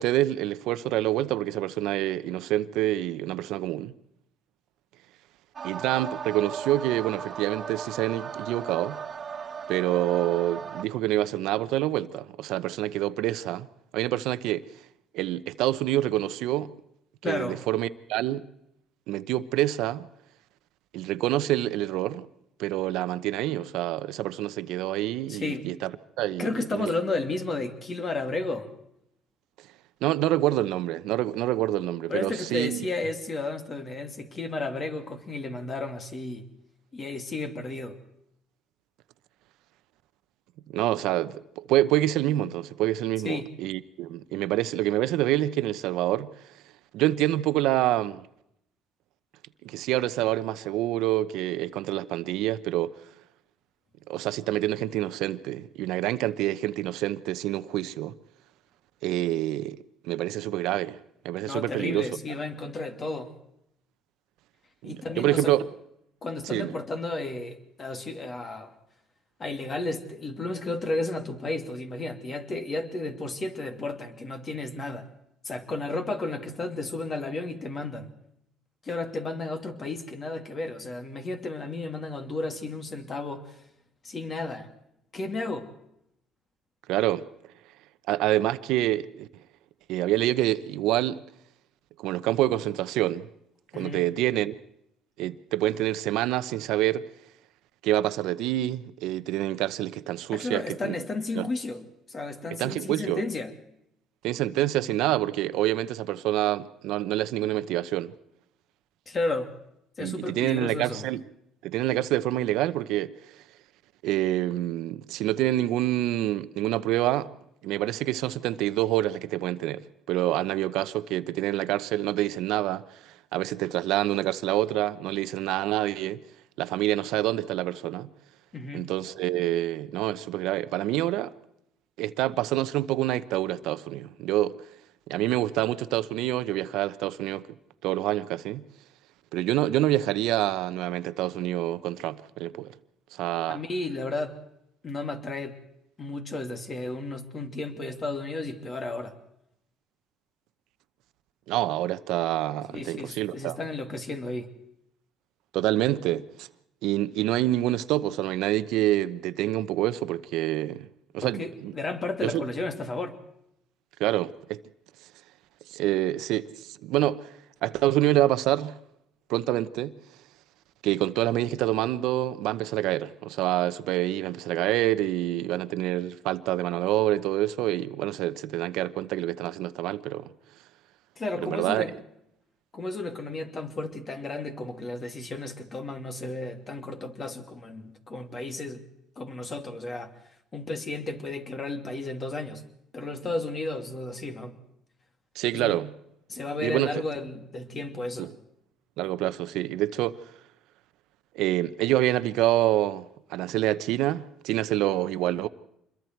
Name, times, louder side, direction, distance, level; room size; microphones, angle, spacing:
voice 1, 0.0-3.9 5.6-9.0 9.7-13.7 13.9-14.6 15.1-16.7 17.2-18.4 19.1-20.1 20.9-22.3 22.6-25.9 26.2-26.9 30.0-32.9 40.7-46.3 46.9-48.3 49.6-52.9 54.1-58.2 59.0-59.8 60.0-61.0 61.2-62.1 64.8-65.7 66.4-66.7 86.9-87.2 88.1-89.3 89.9-91.2 92.0-93.3 93.7-94.5 95.2-97.0 97.8-100.9 101.3-101.5 102.6-103.2 104.2-108.1 110.0-111.2 111.6-113.1 114.0-117.3 117.6-126.2 126.6-128.1 128.7-131.3 132.0-134.6 135.1-137.4 137.8-138.6 139.3-142.7 143.1-143.6 151.5-153.6 155.5-156.5 156.8-160.9 161.1-161.7 162.2-162.4 164.0-164.6 165.7-167.3 167.6-168.8 169.3-169.9 170.8-180.3 181.4-181.8 195.3-195.8 196.6-197.0 198.2-198.3 199.0-200.2 201.3-205.5, right 14 dB, 80° right, 0.9 m, -27 dB
sound 1, 5.6-10.9, right 7 dB, 35° right, 1.8 m, -37 dB
voice 2, 17.2-17.6 25.3-25.7 26.4-28.7 32.1-36.5 36.9-38.0 43.2-43.5 61.4-63.3 64.8-65.5 66.2-68.7 69.4-75.1 75.4-78.1 78.8-83.6 84.0-84.7 85.1-85.7 93.7-94.0 100.3-103.5 109.1-109.5 110.0-111.0 128.5-128.8 143.5-144.4 144.8-145.6 146.0-149.1 152.7-154.5 161.2-163.2 181.2-181.9 182.7-188.8 189.2-190.1 190.5-192.6 192.9-194.6 195.5-195.8 196.3-198.3, left 2 dB, 35° left, 2.7 m, -33 dB
26.5 x 22.0 x 4.6 m
cardioid pair, 110°, 0 cm